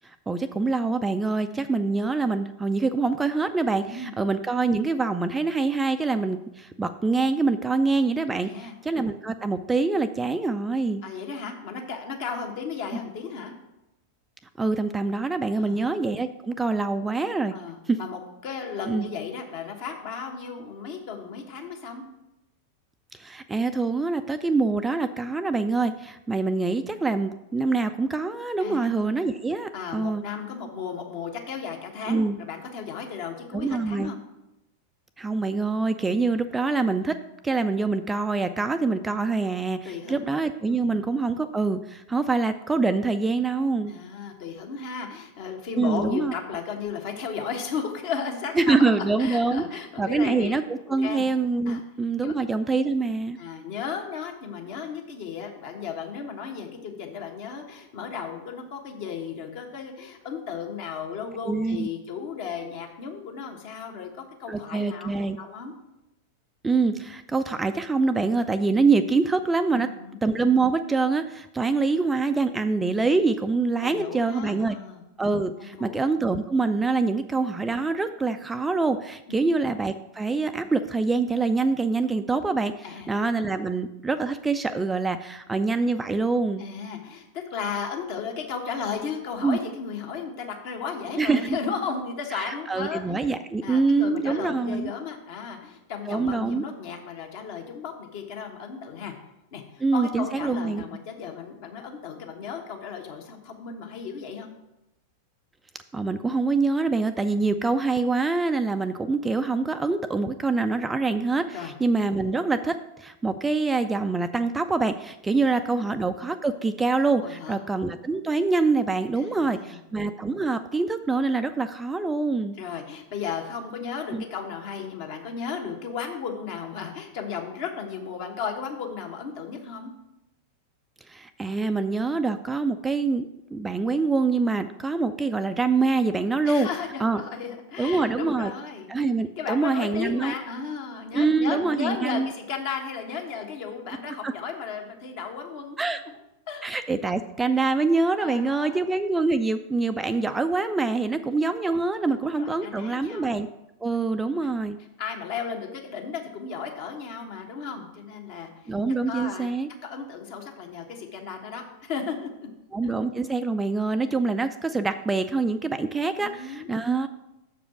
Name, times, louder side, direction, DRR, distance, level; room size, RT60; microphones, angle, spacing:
voice 1, 0.0-11.0 14.6-17.5 17.9-18.0 18.9-19.1 23.1-30.2 32.1-32.4 33.5-34.1 35.2-37.2 37.4-43.9 45.7-46.3 48.6-49.6 50.0-53.4 61.5-61.9 64.5-65.4 66.6-69.9 70.2-74.8 75.2-86.6 89.4-89.6 91.2-91.6 92.3-94.9 96.1-96.6 99.8-100.8 105.9-122.6 124.1-124.2 131.1-133.3 133.5-136.7 137.0-137.2 137.8-138.5 138.9-140.3 141.1-142.3 144.2-144.3 145.8-146.0 146.6-153.5 153.8-154.8 158.7-159.7 162.7-167.1, right 3 dB, 10° right, 9 dB, 0.3 m, -25 dB
voice 2, 3.8-4.1 8.3-8.8 11.0-13.5 15.6-15.8 17.5-22.0 28.6-28.9 29.7-34.2 39.8-40.3 40.7-41.0 43.8-50.5 51.0-51.3 51.7-51.8 52.2-52.3 53.4-65.7 69.7-70.2 73.8-75.0 75.6-76.0 79.3-79.5 82.8-83.1 86.6-93.3 93.6-99.1 99.5-104.5 107.4-107.5 111.5-111.7 115.3-115.9 117.2-117.6 119.2-119.8 122.6-129.9 136.4-138.9 139.4-145.8 146.5-146.6 148.2-148.8 152.1-153.3 154.4-154.5 155.0-158.7 159.1-159.5 159.8-162.5 166.2-166.7, left 6 dB, 50° left, 3 dB, 1.2 m, -35 dB
6.8 x 5.0 x 6.1 m, 0.92 s
figure-of-eight pair, 90°, 0 cm